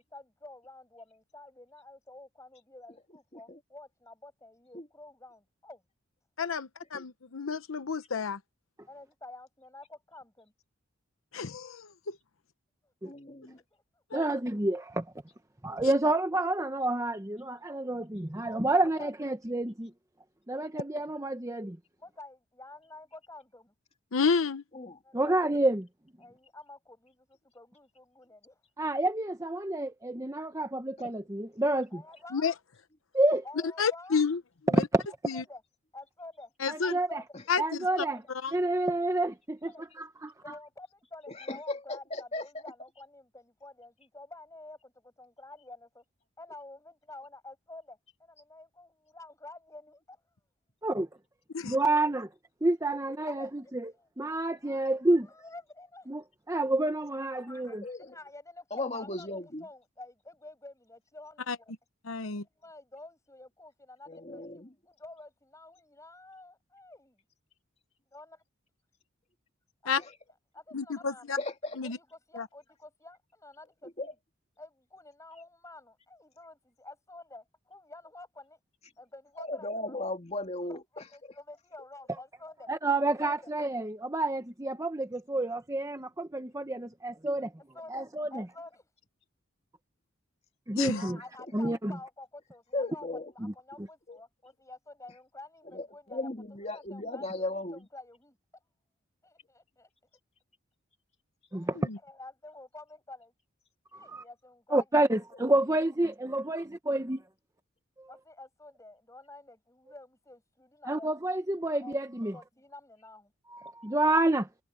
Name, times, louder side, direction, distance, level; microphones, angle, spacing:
voice 1, 0.0-5.8 8.9-10.5 12.8-12.9 13.5-14.4 18.8-19.2 22.0-23.7 25.0-25.4 26.2-28.6 31.9-32.5 33.4-34.2 35.1-35.6 35.9-36.5 36.8-37.3 38.0-38.2 39.7-39.9 40.4-46.0 46.4-50.2 52.9-53.7 54.0-54.1 54.4-56.1 57.2-61.7 62.2-67.2 68.1-68.4 69.8-69.9 70.5-71.3 71.8-74.2 74.6-78.6 79.0-80.0 80.7-82.7 83.0-83.5 87.7-88.9 91.0-93.1 93.3-98.4 99.2-99.9 101.5-101.7 102.0-103.3 103.9-105.2 108.1-111.2 111.8-113.3, left 2 dB, 15° left, 6.1 m, -50 dB
voice 2, 6.4-8.4 11.3-12.2 15.8-15.9 24.1-24.6 32.3-32.5 33.8-34.4 34.7-34.9 35.3-35.4 36.6-36.9 37.5-38.0 38.4-38.5 51.5-51.8 61.5-61.6 62.0-62.4 69.9-70.0 70.7-71.4 71.8-72.0 72.4-72.5 90.8-91.1 101.8-102.0, left 5 dB, 80° left, 0.9 m, -30 dB
voice 3, 13.0-13.6 24.7-25.0 31.0-31.1 41.4-42.5 57.8-58.2 58.7-59.6 64.1-64.7 70.0-70.1 71.4-71.8 74.0-74.1 79.4-80.8 92.7-93.3 94.1-94.2 95.7-97.8, left 2 dB, 30° left, 2.6 m, -36 dB
voice 4, 14.1-15.0 15.6-19.9 20.5-21.8 25.1-25.8 28.8-32.0 33.1-33.4 34.7-35.0 36.7-37.2 37.6-38.2 38.5-40.3 50.8-51.1 51.6-52.3 52.6-53.9 54.2-55.3 56.1-57.8 82.7-87.5 87.9-88.4 90.7-91.2 91.5-91.9 93.4-93.5 101.5-101.8 103.9-104.2 104.7-107.2 108.0-108.1 110.9-112.3 113.5-114.5, right 2 dB, 15° right, 1.0 m, -29 dB
head